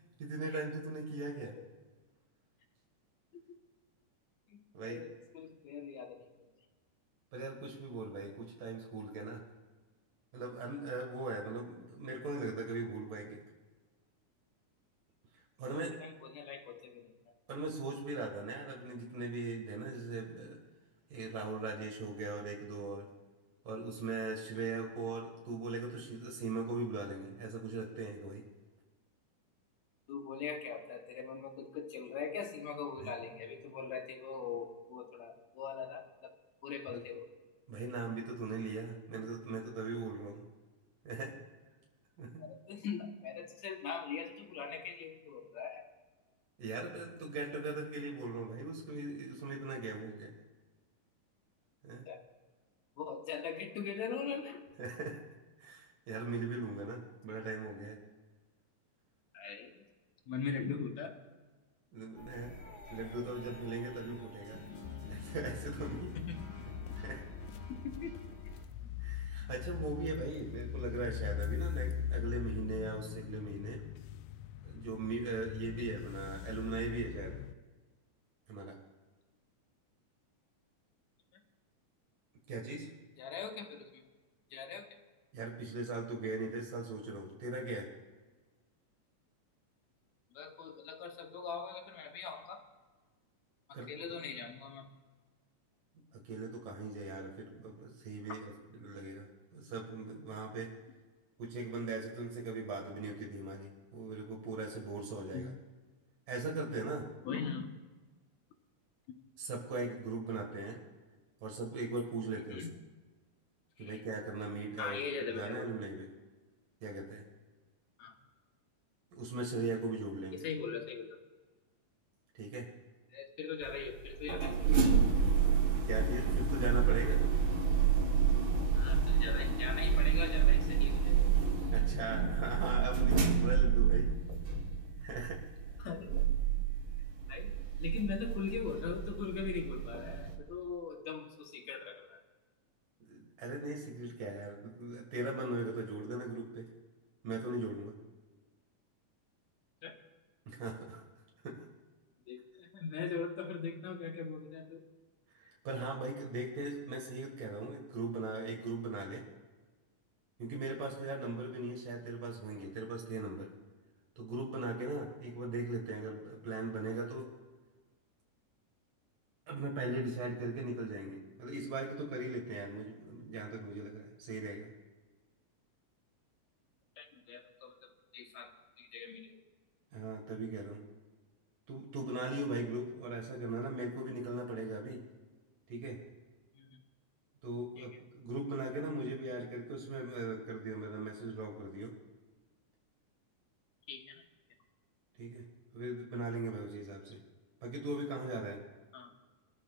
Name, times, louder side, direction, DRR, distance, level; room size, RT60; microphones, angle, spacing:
voice 1, 0.2-1.6 4.7-5.1 7.3-9.4 10.3-13.4 15.6-16.0 17.5-20.6 21.1-23.1 23.6-28.4 33.0-33.1 36.9-37.0 37.7-40.4 41.0-41.3 42.2-42.4 46.6-50.3 51.8-52.0 54.8-55.2 55.6-58.0 61.9-62.6 62.9-64.6 65.1-66.2 67.0-67.2 69.0-73.8 74.6-77.4 78.5-78.8 82.5-82.9 85.3-87.9 93.7-93.9 96.1-98.5 98.8-99.3 99.5-100.7 101.4-105.5 106.3-107.1 109.4-110.8 111.4-112.6 113.8-115.0 115.3-116.1 116.8-117.2 119.1-120.4 122.3-122.7 125.9-127.2 131.7-134.1 135.0-135.4 143.0-146.7 147.2-148.0 150.5-151.0 151.4-151.6 155.4-159.2 160.4-163.5 164.2-167.3 169.5-174.7 179.9-180.8 181.7-185.0 185.7-186.0 187.4-191.9 195.2-195.5 195.7-197.2 197.6-198.6, right 3 dB, 90° right, -1 dB, 3.4 m, -39 dB
voice 2, 4.5-6.3 15.7-17.1 30.1-36.3 36.6-37.3 42.4-45.8 52.1-52.2 53.0-54.6 59.3-59.9 60.3-61.2 66.1-66.4 67.8-68.2 83.2-84.0 84.5-84.9 90.3-92.6 93.7-95.0 105.3-105.5 107.2-107.7 112.3-112.7 113.8-114.0 114.8-115.7 118.0-118.2 120.3-121.2 123.1-125.2 128.7-131.3 135.8-136.2 137.3-137.5 137.8-142.2 149.8-150.0 152.3-154.9 177.0-179.4 186.5-186.8 187.8-187.9 193.9-194.2 198.9-199.1, left 6 dB, 65° left, 5 dB, 2.3 m, -41 dB
sound 1, 62.2-68.6, left 2 dB, 40° left, 1.8 m, -49 dB
sound 2, 64.8-77.5, left 10 dB, 85° left, 2.2 m, -41 dB
sound 3, 123.6-140.4, right 7 dB, 50° right, 1.6 m, -29 dB
25.0 x 13.0 x 2.4 m, 1.3 s
omnidirectional pair, 3.7 m